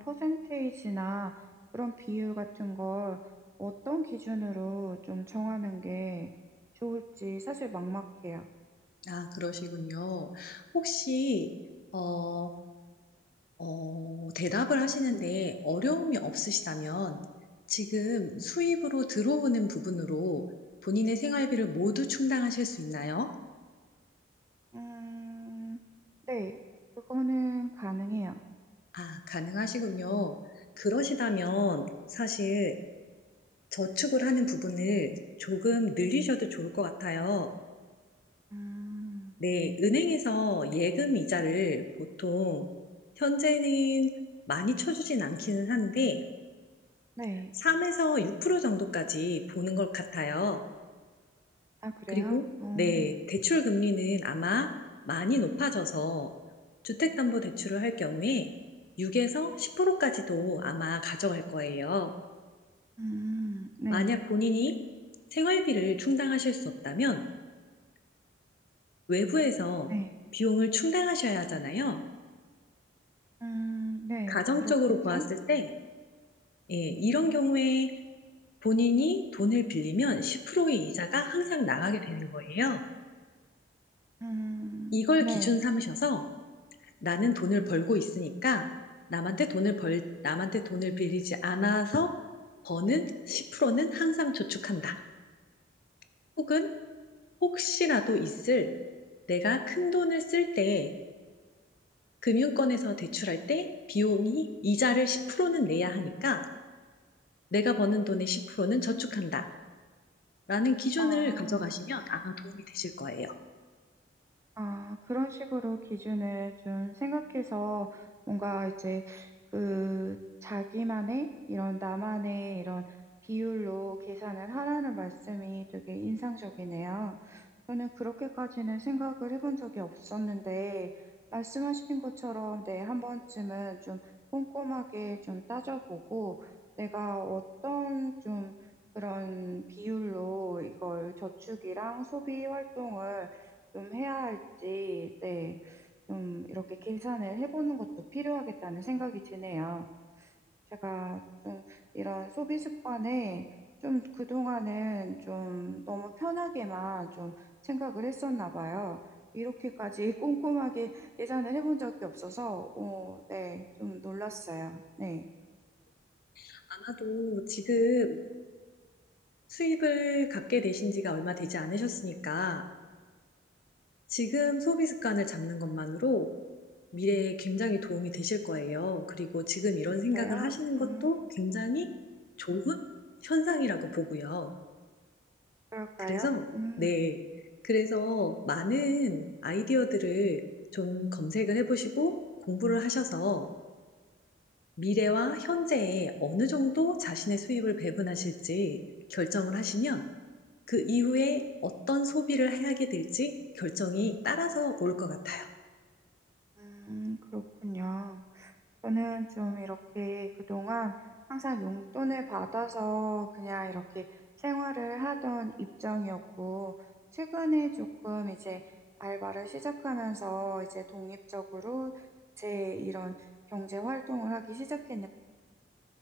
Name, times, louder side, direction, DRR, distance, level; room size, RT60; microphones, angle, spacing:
voice 1, 0.0-1.3 1.7-3.2 3.6-6.3 6.8-8.4 24.7-25.8 26.3-26.6 27.1-28.4 38.5-39.3 47.2-47.6 51.8-53.2 63.0-64.2 69.9-70.2 73.4-74.7 75.1-75.2 84.2-85.6 111.0-111.7 114.6-123.0 123.2-130.9 131.3-134.0 134.3-136.5 136.8-138.5 138.9-147.9 148.1-149.9 150.2-150.3 150.8-153.4 153.8-159.0 159.3-165.2 180.1-181.1 185.7-186.9 206.6-208.5 208.8-210.9 211.3-216.7 217.1-218.6 219.0-222.1 222.4-225.1, right 1 dB, 15° right, 8 dB, 0.3 m, -35 dB
voice 2, 9.1-11.5 11.9-12.5 13.6-17.2 17.7-20.4 20.8-23.3 28.9-30.4 30.8-32.8 33.7-37.5 39.4-42.7 43.2-44.2 44.5-46.2 47.6-50.6 52.1-52.4 52.7-54.7 55.1-56.3 56.8-58.5 59.0-62.1 63.9-64.8 65.3-67.3 69.1-69.9 70.3-72.0 74.3-75.7 76.7-77.9 78.6-82.8 84.9-86.2 87.0-88.7 89.1-92.1 92.6-94.9 96.4-96.7 97.4-98.7 99.3-100.9 102.2-106.5 107.5-109.5 110.5-113.3 166.4-168.2 169.5-172.6 174.1-176.3 176.9-181.9 182.4-182.8 183.2-184.5 186.1-186.4 186.8-187.2 187.6-190.4 190.7-192.2 192.5-193.5 194.8-198.8 199.1-200.0 200.7-205.5, left 3 dB, 50° left, 9 dB, 0.5 m, -29 dB
14.0 x 6.5 x 3.6 m, 1.4 s
head